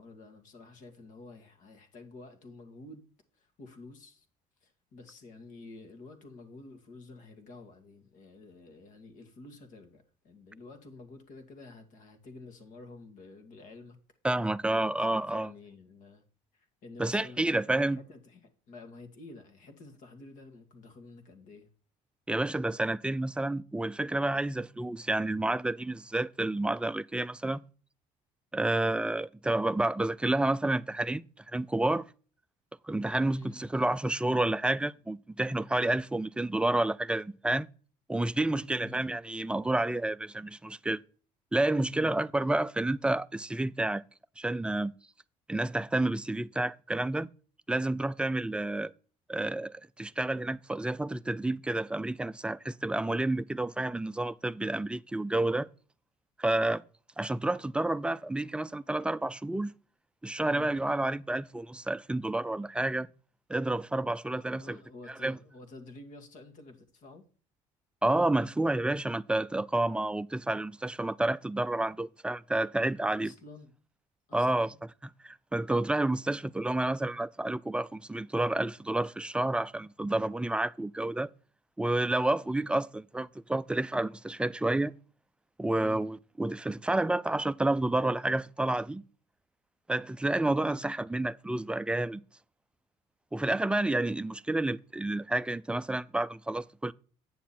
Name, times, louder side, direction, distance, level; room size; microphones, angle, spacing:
voice 1, 0.0-3.1 3.3-4.3 4.6-14.0 14.8-16.2 16.5-21.7 33.3-33.7 38.8-39.0 42.0-42.2 60.4-60.7 64.3-67.2 73.2-73.7 74.3-74.8 85.8-86.0 90.6-90.8, left 3 dB, 65° left, 2.1 m, -50 dB
voice 2, 14.2-15.5 17.0-18.0 22.3-27.6 28.5-32.1 32.8-37.7 38.1-41.0 41.5-44.0 44.4-44.9 45.5-47.3 47.7-48.9 49.3-55.7 56.4-56.8 57.2-59.7 60.2-63.1 63.5-64.8 65.2-65.4 68.0-73.3 74.3-74.7 75.2-81.3 81.8-84.9 85.6-89.0 89.9-92.2 93.3-96.9, right 2 dB, 5° right, 0.3 m, -30 dB
9.2 x 7.1 x 4.3 m
cardioid pair, 100°, 14 cm